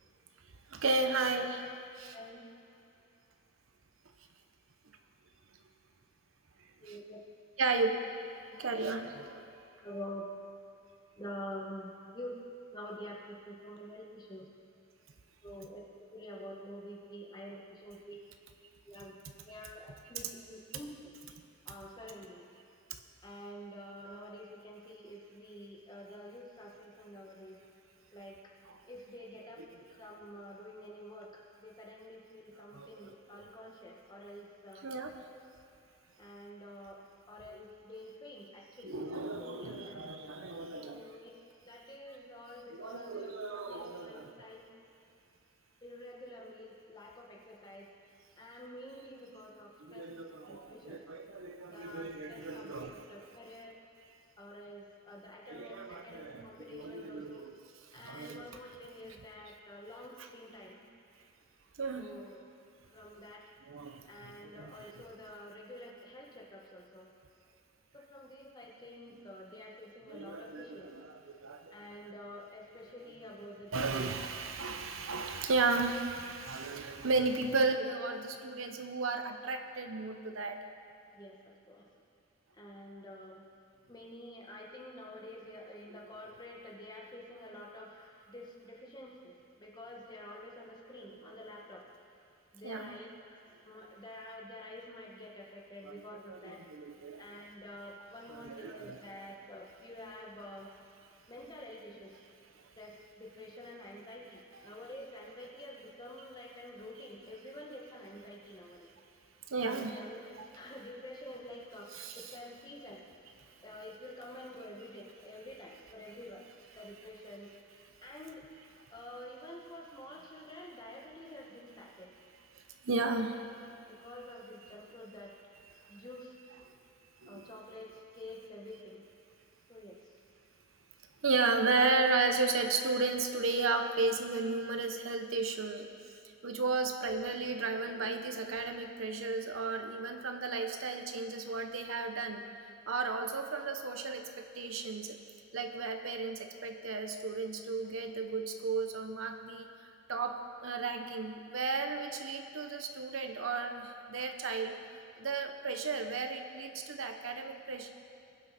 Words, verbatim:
Okay, hi. Yeah, you carry on. About the youth now they are prefer for reality shows. So especially about movies, they I so they they are they are attending to YouTube uh, suddenly. And uh, nowadays we can see if we uh, the youths are facing nowadays, like if they get up from uh, doing any work, they suddenly feel something unconscious or else uh, Yeah. and uh, or else they faint actually. So it that is all because of they spend time irregularly, lack of exercise, and mainly because of stress and pressure. The stress of their ca- career or else uh, the academic academic competitions also. And one more thing is that uh, long screen time. Yeah. So from that, and also the regular health checkups also. So from this, I think uh, they are facing a lot of issues, and uh, especially about the children. Yeah. Many people or the students who are attracted more to that. Yes, of course. And uh, many, I think nowadays uh, in the corporate, uh, they are facing a lot of dis- deficiencies because they are always on the screen, on the laptop. Their Yeah. eyes, m- their eye- their eyes might get affected because of that. And uh, one more thing is that uh, you have uh, mental health issues, stress, depression, and anxiety. Nowadays, anxiety has become like an routine. Everyone gets an anxiety nowadays. Yeah. And depression is like uh, it's a season. Uh, it will come and go every day, every time for everyone. The depressions and uh, even for small children, diabetes has been started Yeah. because of this junk food, that juice, uh, chocolates, cakes, everything. So yes. Yeah, where, as you said, students today are facing a numerous health issue, which was primarily driven by these academic pressures or even from the lifestyle changes what they have done, or also from the social expectations, like where parents expect their students to get the good scores or mark the top uh, ranking, where which lead to the student or their child the pressure, where it leads to the academic pressure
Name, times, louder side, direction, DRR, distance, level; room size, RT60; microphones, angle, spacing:
voice 1, 0.7-1.6 1.9-2.2 7.6-7.9 8.5-9.5 22.9-23.0 32.6-33.1 34.8-35.2 38.8-41.1 42.7-44.3 49.8-52.9 55.5-57.5 57.9-58.4 61.8-62.1 63.7-64.7 70.1-71.8 73.7-80.6 85.9-86.0 90.9-91.0 92.6-93.0 95.8-95.9 96.3-97.2 98.3-99.0 109.5-110.0 110.4-110.5 111.9-112.3 122.5-123.4 125.9-126.0 127.2-127.5 131.2-135.9 136.4-142.4 142.9-144.3 144.5-145.2 145.5-149.7 150.1-154.8 155.2-157.9, right 3 dB, 85° right, 6 dB, 0.9 m, -34 dB
voice 2, 2.1-2.4 6.8-7.2 7.7-7.8 9.8-10.2 11.2-12.4 12.7-14.5 15.4-18.2 18.8-19.1 19.4-21.1 21.6-22.5 23.2-27.6 28.1-28.5 28.9-29.6 29.9-34.9 36.2-37.0 37.3-38.9 39.4-40.3 40.7-41.3 41.6-44.7 45.8-47.9 48.4-50.1 50.4-51.0 51.7-53.8 54.4-57.5 57.9-60.9 61.9-62.4 62.9-63.4 64.1-67.1 67.9-71.0 71.7-74.1 81.1-81.9 82.5-83.4 83.9-92.0 92.5-96.6 97.2-100.7 101.3-102.2 102.8-108.9 109.6-113.0 113.6-116.4 116.8-117.5 118.0-118.4 118.9-122.1 123.6-125.3 125.9-126.4 127.3-129.0 129.7-130.2, left 1 dB, 20° left, -2 dB, 1.5 m, -48 dB
21.0 x 7.9 x 4.2 m, 2.6 s
head